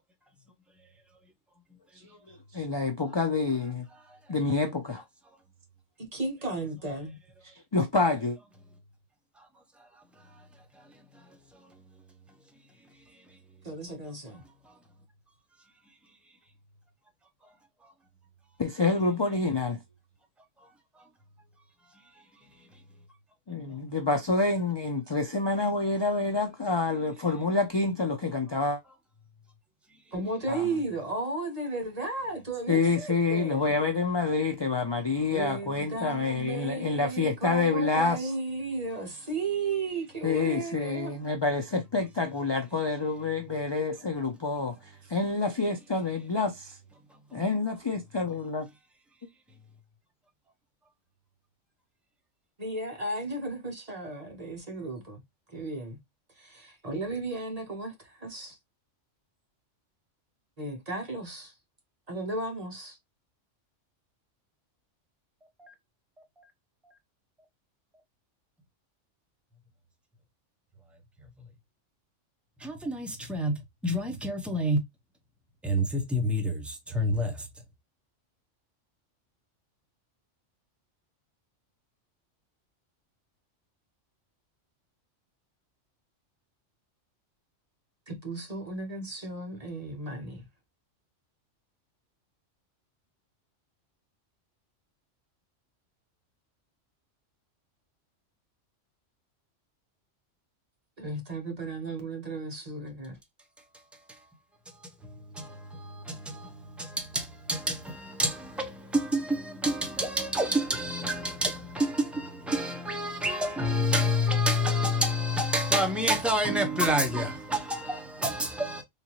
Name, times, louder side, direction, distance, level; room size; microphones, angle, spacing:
voice 1, 2.3-3.9 4.3-5.0 7.7-8.4 18.6-19.8 23.5-28.8 30.5-30.6 32.7-38.3 40.2-44.8 45.1-46.8 47.3-48.7, left 3 dB, 45° left, 0.3 m, -27 dB
voice 2, 6.0-7.2 13.6-14.4 30.1-33.7 35.3-41.1 52.6-55.2 55.5-56.0 56.4-58.6 60.6-61.5 62.1-63.0 88.1-90.4 101.0-103.2, right 2 dB, 30° right, 1.3 m, -34 dB
voice 3, 72.6-73.5 73.8-74.8 75.6-77.4 105.3-106.5 106.8-118.8, equal, ahead, 0.9 m, -28 dB
3.6 x 2.9 x 2.9 m
omnidirectional pair, 1.3 m